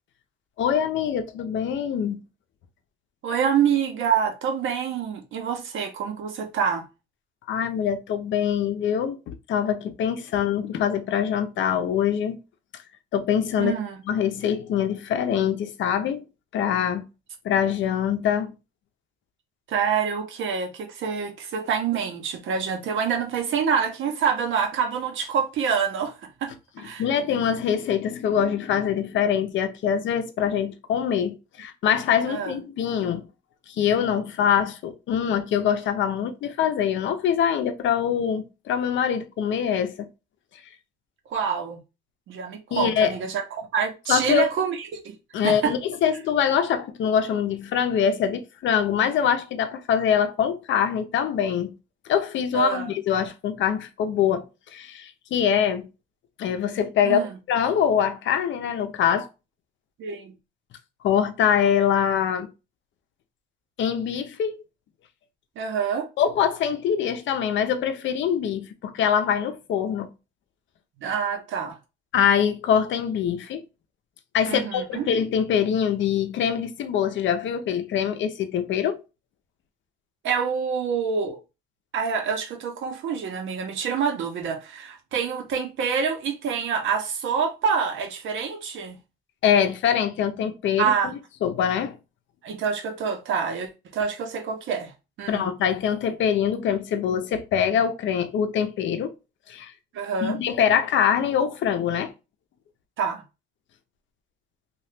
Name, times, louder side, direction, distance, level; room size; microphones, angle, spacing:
voice 1, 0.6-2.2 7.5-12.4 13.1-13.7 14.1-16.2 16.5-17.0 17.4-18.5 26.8-33.3 33.7-40.1 42.7-43.1 44.1-44.5 45.3-51.7 52.1-55.9 56.4-59.3 61.0-62.5 63.8-64.6 66.2-70.1 72.1-73.6 74.3-79.0 89.4-92.0 95.3-99.1 99.5-99.7 100.2-102.1, left 8 dB, 70° left, 0.6 m, -24 dB
voice 2, 3.2-6.8 13.6-14.0 19.7-26.5 26.8-27.0 32.3-32.6 41.3-41.8 42.3-45.1 45.4-45.7 52.5-52.9 57.0-57.3 60.0-60.3 65.6-66.1 71.0-71.8 74.5-75.1 80.2-81.4 81.9-89.0 90.8-91.1 92.4-94.9 95.2-95.5 99.9-100.4 103.0-103.2, right 6 dB, 75° right, 0.8 m, -26 dB
2.8 x 2.4 x 3.3 m
cardioid pair, 90°, 20 cm